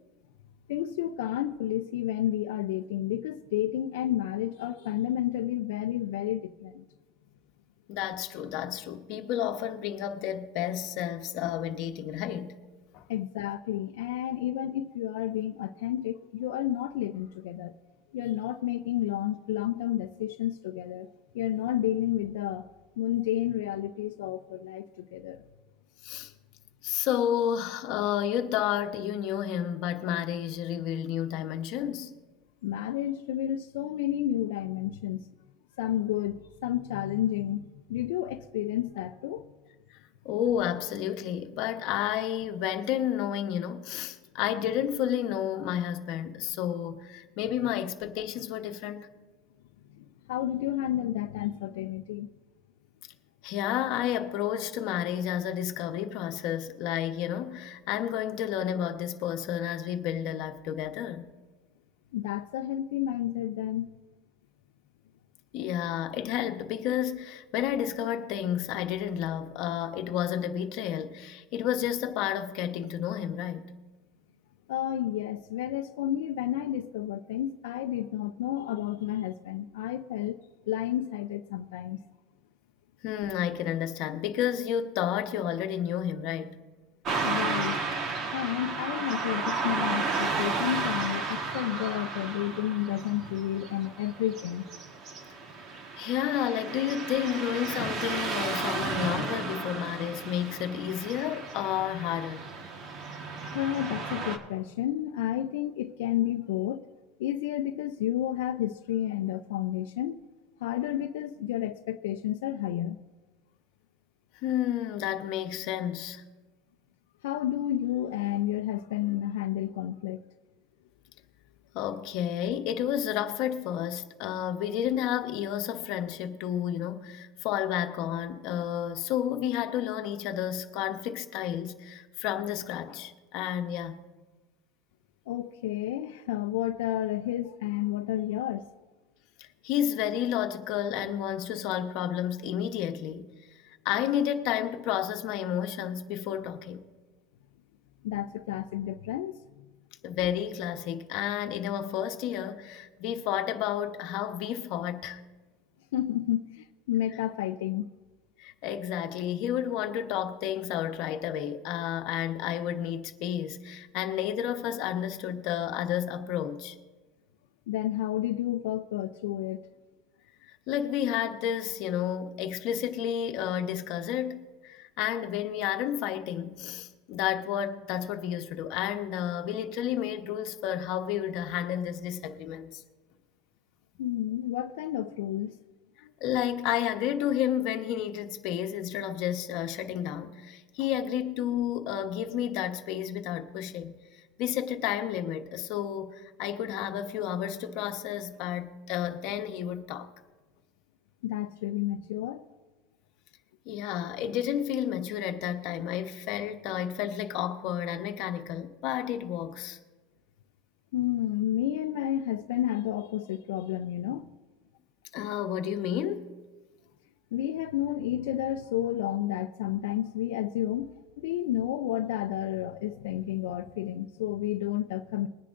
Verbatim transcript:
Things you can't fully see when we are dating because dating and marriage are fundamentally very, very different. That's true, that's true. People often bring up their best selves uh, when dating, right? Exactly. And even if you are being authentic, you are not living together. You are not making long long term decisions together. You are not dealing with the mundane realities of life together. So, uh, you thought you knew him, but marriage revealed new dimensions? Marriage reveals so many new dimensions, some good, some challenging. Did you experience that too? Oh, absolutely. But I went in knowing, you know, I didn't fully know my husband, so maybe my expectations were different. How did you handle that uncertainty? Yeah, I approached marriage as a discovery process. Like, you know, I'm going to learn about this person as we build a life together. That's a healthy mindset then. Yeah, it helped because when I discovered things I didn't love, uh, it wasn't a betrayal. It was just a part of getting to know him, right? Uh, yes, whereas for me, when I discovered things I did not know about my husband, I felt blindsided sometimes. Hmm, I can understand because you thought you already knew him, right? Right. And I noted this more that dating can accept that dating doesn't reveal and everything. Yeah, like do you think doing something or someone longer before marriage makes it easier or harder? Uh, that's a good question. I think it can be both. Easier because you have history and a foundation, harder because your expectations are higher. Hmm, that makes sense. How do you and your husband handle conflict? Okay, it was rough at first. Uh, we didn't have years of friendship to, you know, fall back on. Uh, so we had to learn each other's conflict styles from the scratch. And yeah, Okay, uh, what are his and what are yours? he's very logical and wants to solve problems immediately. I needed time to process my emotions before talking. That's a classic difference. Very classic. And in our first year, we fought about how we fought. Meta fighting. Exactly. He would want to talk things out right away, uh, and I would need space. And neither of us understood the other's approach. Then how did you work uh, through it? Like we had this, you know, explicitly uh, discuss it, and when we aren't fighting, that what that's what we used to do. And uh, we literally made rules for how we would handle these disagreements. Hmm, what kind of rules? Like, I agreed to him when he needed space instead of just uh, shutting down. He agreed to uh, give me that space without pushing. We set a time limit so I could have a few hours to process, but uh, then he would talk. That's really mature. Yeah, it didn't feel mature at that time. I felt uh, it felt like awkward and mechanical, but it works. Hmm, me and my husband have the opposite problem, you know. Uh, what do you mean? We have known each other so long that sometimes we assume we know what the other is thinking or feeling, so we don't uh, communicate.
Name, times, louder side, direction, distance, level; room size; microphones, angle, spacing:
voice 1, 0.7-6.8 13.1-17.7 18.1-21.1 21.3-22.7 23.0-25.4 32.6-35.3 35.8-39.5 50.0-52.3 62.1-63.9 74.7-80.4 80.7-82.0 87.2-87.8 88.3-94.6 103.4-106.9 107.2-110.2 110.6-113.0 117.2-120.2 135.3-138.7 148.0-149.4 155.9-157.9 167.7-169.7 184.0-185.6 186.0-186.1 201.2-202.4 210.9-214.3 217.3-225.3, left 12 dB, 90° left, 0.5 m, -31 dB
voice 2, 7.9-12.5 12.9-13.0 26.0-26.3 26.8-32.1 40.2-49.1 53.4-61.3 65.5-73.7 83.0-86.6 96.0-102.4 114.4-116.2 121.7-134.0 139.4-143.3 143.8-146.8 150.0-155.2 158.4-166.8 170.7-182.8 186.2-194.0 194.4-200.1 203.7-209.8 215.1-216.3, left 10 dB, 55° left, 1.0 m, -31 dB
Car passing by / Traffic noise roadway noise, 87.0-104.4, right 4 dB, 40° right, 1.4 m, -33 dB
21.5 x 10.0 x 2.6 m
supercardioid pair, 140°, 0 cm